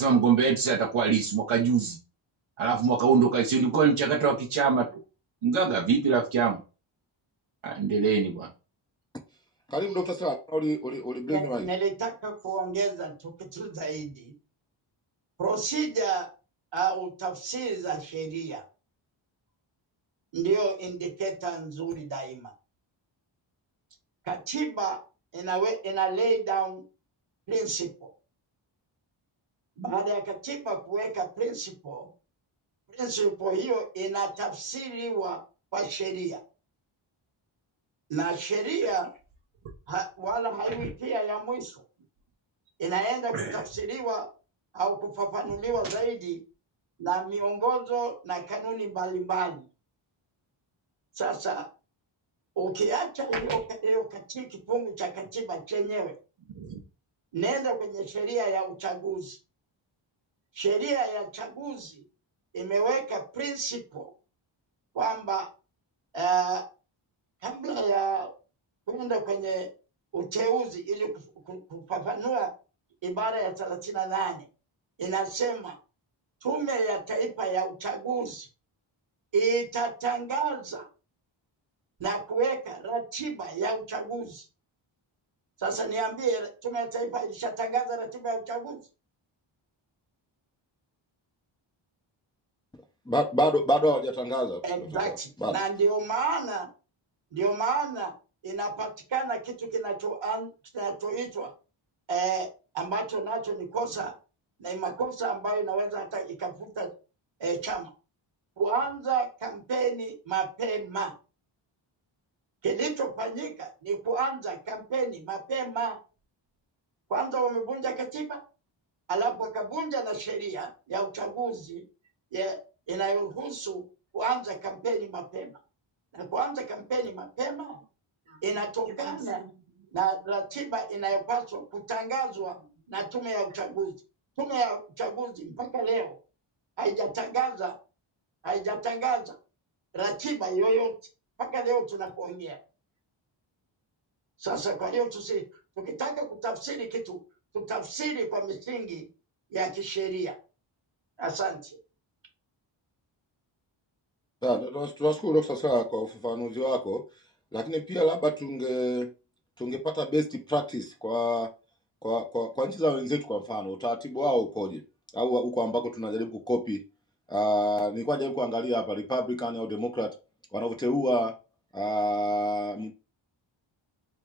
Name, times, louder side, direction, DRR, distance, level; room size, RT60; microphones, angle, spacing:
voice 1, 0.0-2.0 2.6-4.9 5.4-6.6 7.6-8.5 43.3-43.6 56.6-56.8 129.0-129.4, right 6 dB, 85° right, -4 dB, 1.0 m, -24 dB
voice 2, 9.7-11.6 93.1-94.6 95.4-95.6 154.4-157.0 157.5-159.1 159.6-161.5 162.0-164.8 165.1-166.8 167.3-170.1 170.5-171.3 171.7-172.9, equal, 10° left, 2 dB, 0.5 m, -28 dB
voice 3, 11.3-14.3 15.4-16.3 16.7-18.6 20.3-22.5 24.3-25.0 25.3-26.8 27.5-28.1 29.8-32.1 32.9-35.4 35.7-36.4 38.1-39.1 39.9-41.8 42.8-44.3 44.7-46.4 47.0-49.6 51.2-51.6 52.6-56.1 57.3-59.4 60.5-62.0 62.5-64.1 64.9-65.5 66.1-66.6 67.4-68.3 68.9-69.7 70.1-71.1 71.5-72.5 73.0-74.5 75.0-75.7 76.4-78.5 79.3-80.9 82.0-84.4 85.6-88.8 94.6-96.7 97.3-98.1 98.4-100.5 100.7-101.5 102.1-102.5 102.7-104.1 104.6-106.9 107.4-107.9 108.6-111.1 112.6-116.0 117.1-118.4 119.1-121.8 122.3-122.6 122.9-123.8 124.1-125.5 126.1-127.8 128.4-129.4 129.9-132.5 132.9-133.9 134.4-136.1 136.8-137.7 138.4-139.3 139.9-140.9 141.4-142.6 144.4-145.4 145.8-147.2 147.5-149.0 149.5-150.3 151.2-151.8, right 4 dB, 65° right, 3 dB, 1.5 m, -30 dB
3.6 x 2.3 x 4.5 m, 0.32 s
wide cardioid pair, 110°, 49 cm